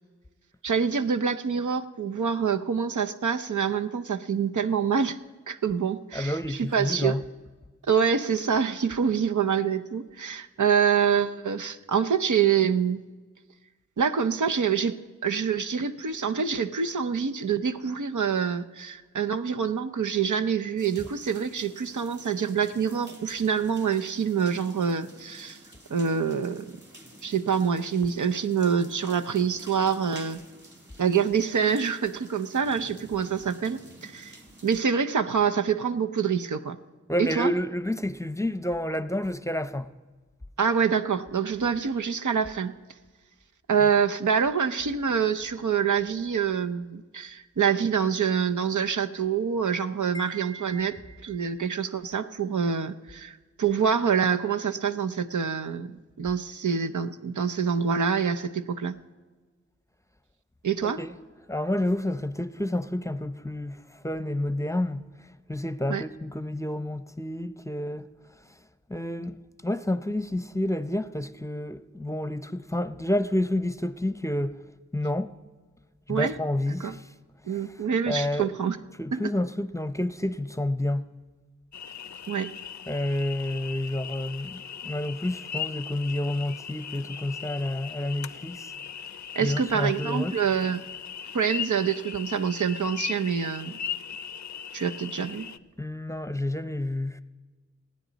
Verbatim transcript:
J'allais dire de Black Mirror pour voir euh, comment ça se passe, mais en même temps, ça finit tellement mal que bon, Ah bah oui, je et puis suis il faut pas vivre, sûre. hein. Ouais, c'est ça, il faut vivre malgré tout. Euh, En fait, j'ai là comme ça, j'ai, j'ai- je, je dirais plus. En fait, j'ai plus envie de découvrir euh, un environnement que j'ai jamais vu. Et du coup, c'est vrai que j'ai plus tendance à dire Black Mirror ou finalement un film euh, genre, euh, euh, je sais pas moi, un film, un film euh, sur la préhistoire, euh, la guerre des singes, un truc comme ça. Là, je sais plus comment ça s'appelle. Mais c'est vrai que ça prend, ça fait prendre beaucoup de risques, quoi. Ouais, Et mais le, toi? le- le but, c'est que tu vives dans, là-dedans jusqu'à la fin. Ah ouais, d'accord. Donc je dois vivre jusqu'à la fin. Euh, ben alors un film euh, sur euh, la vie, euh, la vie dans un, dans un château, euh, genre euh, Marie-Antoinette, ou de- quelque chose comme ça, pour euh, pour voir euh, la- comment ça se passe dans cette euh, dans ces dans, dans ces endroits-là et à cette époque-là. Et Ok. toi? Alors moi, j'avoue que ça serait peut-être plus un truc un peu plus fun et moderne. Je sais pas, Ouais. peut-être une comédie romantique. euh, euh, ouais, c'est un peu difficile à dire parce que, bon, les trucs... Enfin, déjà, tous les trucs dystopiques, euh, non. J'ai pas Ouais, trop envie. d'accord. Mm. Oui, mais je te Euh, comprends. plus plus un truc dans lequel, tu sais, tu te sens bien. Ouais. Euh, genre... euh, ouais, en plus, je pense des comédies romantiques, des trucs comme ça à la, à la Netflix. Les Est-ce gens que sont par un peu heureux. exemple euh, Friends, euh, des trucs comme ça, bon c'est un peu ancien, mais euh, tu l'as peut-être déjà vu. Non, je l'ai jamais vu.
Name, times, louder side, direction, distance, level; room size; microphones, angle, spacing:
voice 1, 0.6-5.2 5.5-7.2 7.9-13.0 14.0-15.0 15.2-25.6 25.9-26.7 27.2-30.4 31.0-34.4 34.6-36.8 37.2-37.5 40.6-42.7 43.7-50.9 51.2-59.0 60.6-61.0 65.9-66.0 76.1-76.4 76.8-76.9 77.5-78.8 79.1-79.3 82.3-82.5 89.3-90.8 91.3-93.8 94.7-95.5, right 7 dB, 90° right, 0.7 m, -26 dB
voice 2, 6.1-7.2 37.1-39.9 43.8-43.9 60.8-61.2 61.5-65.0 65.5-68.1 68.9-69.4 69.6-74.6 74.9-75.3 76.1-77.1 77.5-77.7 78.1-78.5 78.9-81.1 82.9-88.7 89.4-90.4 95.8-97.2, left 1 dB, 10° left, 0.6 m, -29 dB
sound 1, 20.8-34.8, right 1 dB, 40° right, 2.6 m, -50 dB
Wind chime, 50.1-51.5, right 2 dB, 55° right, 1.6 m, -44 dB
sound 2, 81.7-95.6, left 8 dB, 70° left, 0.5 m, -38 dB
27.5 x 9.5 x 4.0 m
wide cardioid pair, 45°, 29 cm